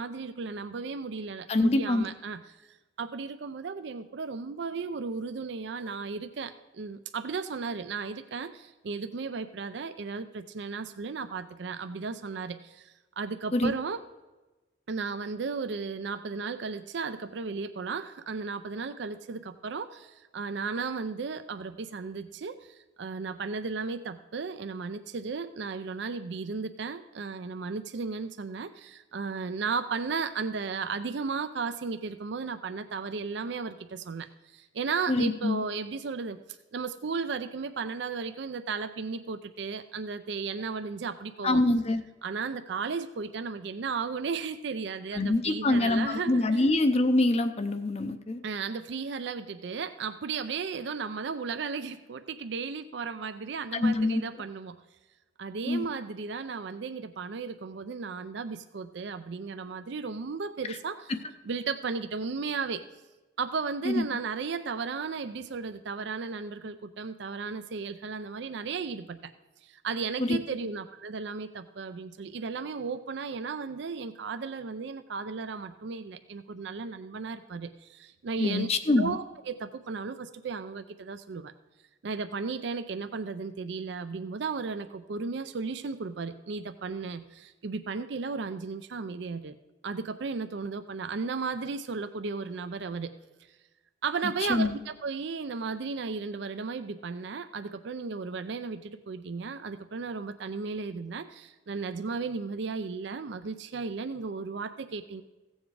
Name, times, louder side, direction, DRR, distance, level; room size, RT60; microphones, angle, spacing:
voice 1, 0.0-14.0 14.9-41.6 42.2-46.7 48.4-54.8 55.4-61.1 61.4-62.8 63.4-69.3 69.6-78.7 79.0-81.5 82.0-89.5 89.8-93.1 93.5-93.6 94.0-105.2, right 5 dB, 60° right, 10 dB, 0.5 m, -35 dB
voice 2, 1.5-2.0 13.5-13.7 35.1-35.6 41.4-42.0 45.1-48.4 53.8-54.2 55.7-55.9 63.8-64.0 70.2-70.4 78.4-79.2 94.2-94.8, left 2 dB, 35° left, 8 dB, 0.5 m, -25 dB
16.0 x 7.3 x 4.8 m, 1.2 s
head